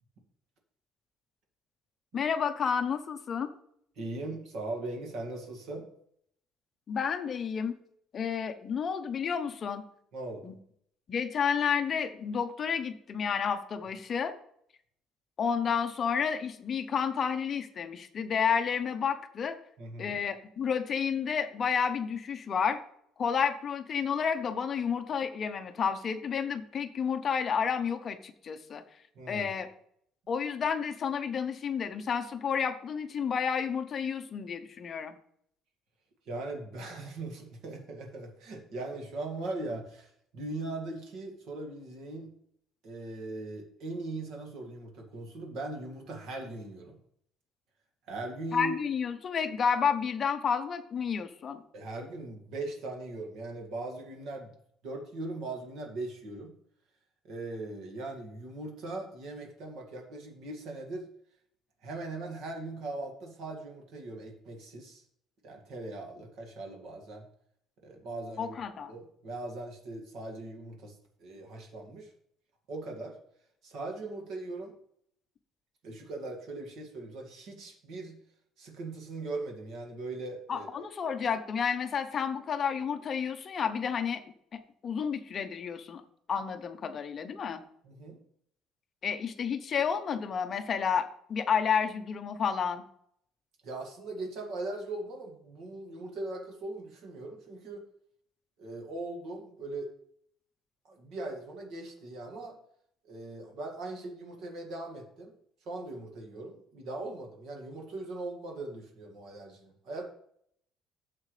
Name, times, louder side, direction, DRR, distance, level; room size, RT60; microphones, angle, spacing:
voice 1, 2.1-3.5 6.9-7.8 8.1-9.8 10.4-10.5 11.1-14.3 15.4-19.6 20.0-22.8 23.2-28.8 29.3-29.7 30.3-35.2 48.5-51.6 68.4-68.9 80.5-84.2 84.5-86.0 86.3-87.6 89.0-92.8, left 6 dB, 30° left, 8 dB, 0.7 m, -31 dB
voice 2, 4.0-5.9 10.1-10.6 19.8-20.2 29.2-29.5 36.3-42.3 42.8-47.0 48.1-48.8 51.7-54.5 54.8-56.6 57.2-61.1 61.8-65.0 65.4-67.3 67.8-68.6 68.9-72.1 72.7-73.2 73.6-74.7 75.8-78.2 78.6-80.9 87.8-88.2 93.6-97.9 98.6-99.9 100.8-102.6 103.1-105.3 105.7-110.1, right 2 dB, 55° right, 2 dB, 2.0 m, -40 dB
11.5 x 7.4 x 3.3 m, 0.69 s
cardioid pair, 175°, 0 cm